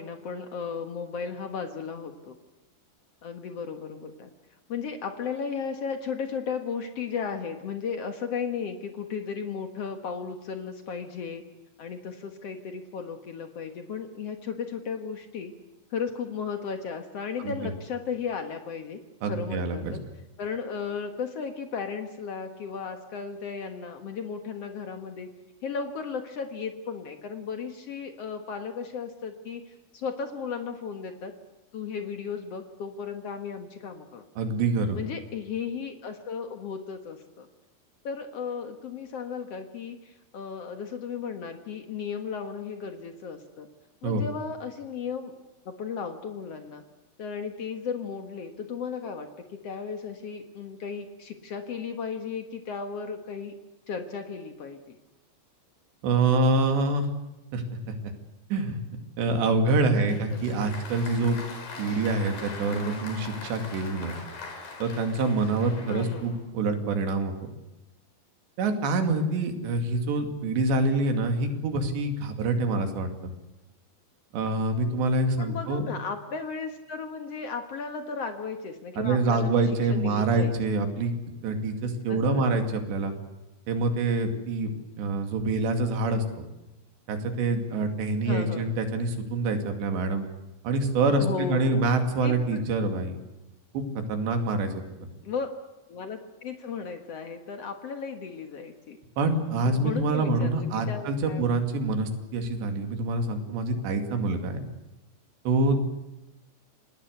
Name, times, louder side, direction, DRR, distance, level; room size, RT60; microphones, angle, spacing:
voice 1, 0.0-2.3 3.2-4.3 4.7-11.4 11.8-15.5 15.9-19.0 19.3-20.0 20.4-25.3 25.6-31.3 31.7-34.2 34.9-37.5 38.0-43.7 44.0-45.3 45.6-46.8 47.2-53.5 53.9-55.0 60.1-60.4 65.9-66.3 75.4-79.6 79.9-80.9 82.1-82.4 88.3-88.7 91.2-91.8 92.2-92.6 95.2-95.5 95.9-99.0 99.6-101.4, left 6 dB, 85° left, 6 dB, 1.3 m, -35 dB
voice 2, 19.2-19.9 34.4-35.0 44.0-44.2 56.0-57.1 57.5-58.1 58.5-58.8 59.2-61.4 61.8-64.2 64.8-67.5 68.6-73.3 74.3-75.8 79.0-81.1 81.4-83.1 83.7-84.7 85.0-86.5 87.1-90.3 90.6-93.2 93.7-94.7 99.2-104.6 105.5-105.9, right 2 dB, 70° right, 6 dB, 4.6 m, -26 dB
Applause, 60.1-66.4, left 4 dB, 50° left, 5.9 m, -42 dB
27.5 x 20.0 x 8.1 m, 1.0 s
omnidirectional pair, 5.2 m